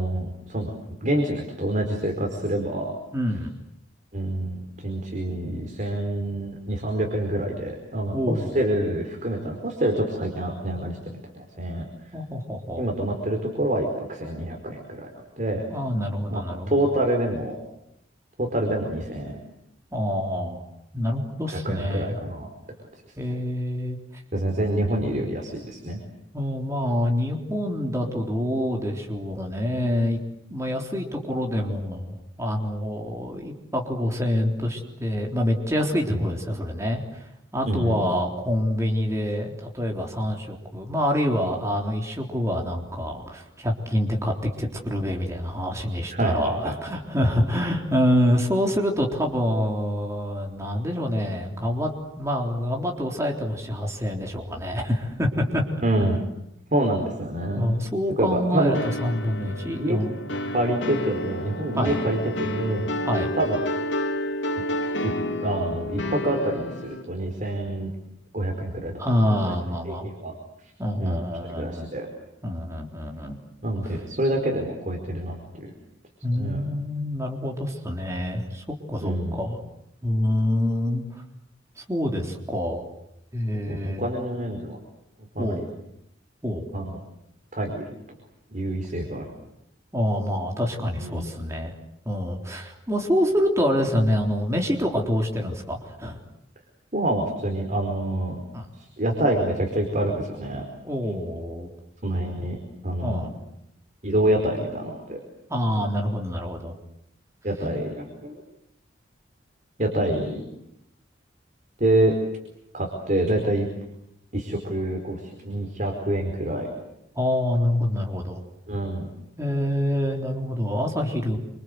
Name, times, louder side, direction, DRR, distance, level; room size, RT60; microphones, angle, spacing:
voice 1, 0.0-2.9 4.1-11.2 11.6-11.9 12.8-15.1 15.4-15.6 16.3-17.6 18.4-19.4 21.6-22.5 24.3-26.0 36.1-36.2 37.7-38.1 46.1-46.7 55.8-56.3 56.7-57.7 58.2-58.8 59.8-60.0 60.5-62.9 63.3-63.6 65.0-65.1 65.4-67.9 68.3-69.0 69.5-69.6 69.9-70.3 71.0-72.1 73.6-75.7 76.3-76.6 79.0-79.4 83.7-84.8 85.3-85.7 86.7-87.0 87.5-87.8 88.5-89.3 91.0-91.3 96.9-98.4 98.8-100.6 102.0-102.6 102.8-103.3 104.0-105.2 107.4-108.4 109.8-110.4 111.8-112.1 112.7-113.7 114.3-116.7 118.7-119.1, right 1 dB, 40° right, 2 dB, 4.6 m, -26 dB
voice 2, 3.1-3.5 8.1-8.6 12.1-12.8 15.7-16.9 19.9-20.6 20.9-22.2 23.2-24.0 26.3-30.2 30.5-37.2 37.5-51.9 52.2-55.6 57.5-60.2 61.7-62.0 63.1-63.3 69.0-70.1 70.8-71.9 72.4-73.4 73.8-74.0 76.2-79.6 80.0-81.0 81.8-82.9 83.3-84.1 85.4-85.7 86.4-86.7 89.9-91.7 92.1-96.2 98.5-98.7 100.8-101.7 103.0-103.4 105.5-106.7 117.2-118.4 119.4-121.4, equal, 15° right, 1 dB, 3.7 m, -26 dB
sound 1, 58.7-67.0, left 1 dB, 75° left, 2.8 m, -30 dB
28.0 x 26.5 x 8.1 m, 0.80 s
head